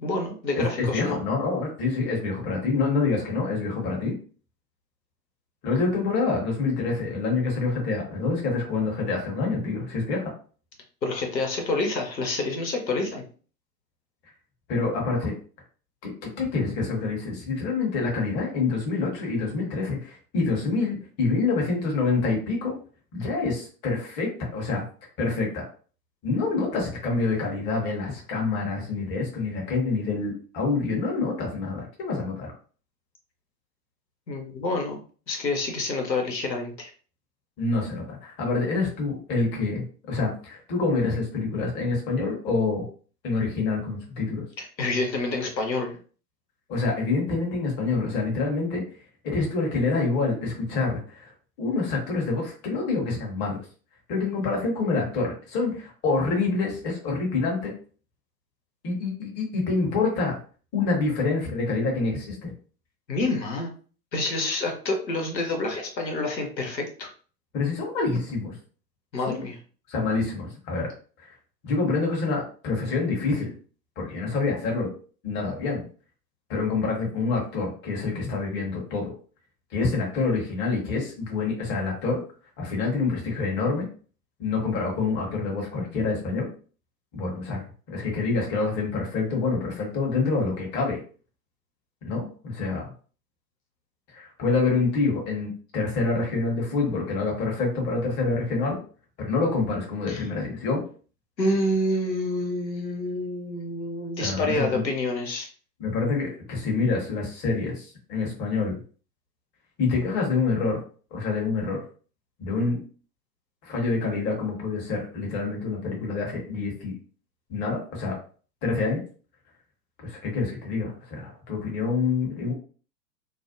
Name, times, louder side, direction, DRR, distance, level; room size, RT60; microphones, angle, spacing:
voice 1, 0.0-1.2 11.0-13.2 34.3-35.0 35.3-36.9 44.6-46.0 63.1-63.7 64.1-67.1 69.1-69.6 100.1-100.3 101.4-105.5, left 2 dB, 85° left, 2 dB, 0.8 m, -28 dB
voice 2, 0.5-4.1 5.6-10.3 14.7-15.3 16.0-22.8 23.1-24.8 25.2-25.7 26.2-32.5 37.6-42.8 43.2-44.4 46.7-48.8 49.2-51.3 51.6-53.6 54.1-57.7 58.8-60.4 60.7-62.5 67.5-68.6 69.2-69.4 69.9-70.9 71.2-71.3 71.6-73.5 74.0-74.9 75.2-75.8 76.5-79.1 79.7-82.2 82.6-83.9 84.4-86.5 87.1-87.6 87.9-91.0 92.0-92.9 94.1-98.8 99.2-100.8 104.2-104.8 105.8-108.8 109.8-110.8 111.1-111.8 112.4-112.8 113.6-116.9 117.5-118.2 118.6-119.0 120.0-122.5, left 3 dB, 20° left, -1 dB, 0.7 m, -27 dB
2.5 x 2.1 x 2.4 m, 0.40 s
figure-of-eight pair, 100°, 50 cm